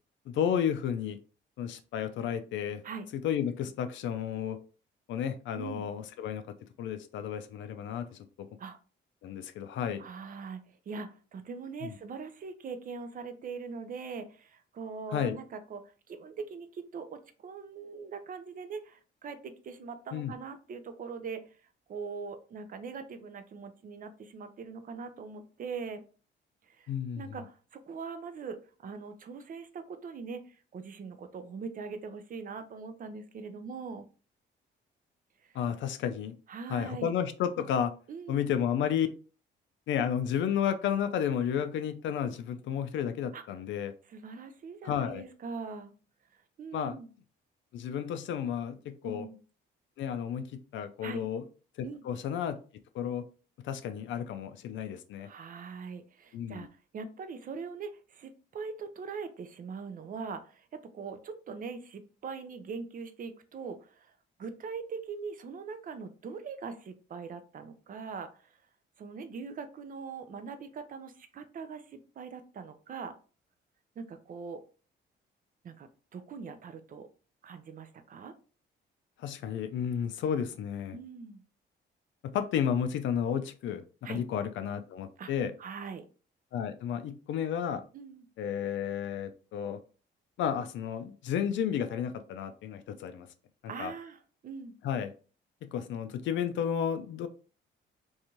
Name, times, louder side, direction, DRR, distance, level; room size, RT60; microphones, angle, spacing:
voice 1, 0.3-1.2 1.6-2.8 3.2-4.6 5.1-6.4 6.8-8.2 9.2-10.0 11.8-11.9 15.1-15.4 20.1-20.3 26.9-27.2 35.5-36.3 36.7-37.9 38.3-39.1 39.9-43.9 44.8-45.2 46.7-47.0 47.7-49.3 50.0-51.4 51.8-52.6 52.9-53.2 53.6-55.3 56.3-56.7 79.2-81.0 82.2-83.8 84.1-85.5 86.5-87.8 88.4-89.8 90.4-93.3 93.6-93.9 94.8-95.1 95.6-97.3, left 8 dB, 70° left, 9 dB, 0.4 m, -32 dB
voice 2, 10.0-21.4 21.9-26.0 26.7-34.0 35.4-35.6 36.5-37.1 38.1-38.4 43.3-43.4 44.1-45.9 46.6-47.1 49.0-49.4 51.0-51.2 51.8-52.0 55.2-56.7 56.9-64.1 64.4-68.6 69.0-73.1 74.0-74.6 75.6-77.1 77.4-78.3 80.9-81.4 84.0-84.2 85.2-85.3 85.6-86.0 87.9-88.2 93.7-94.7, right 5 dB, 45° right, 9 dB, 0.5 m, -42 dB
2.6 x 2.3 x 2.9 m, 0.37 s
cardioid pair, 90°, 20 cm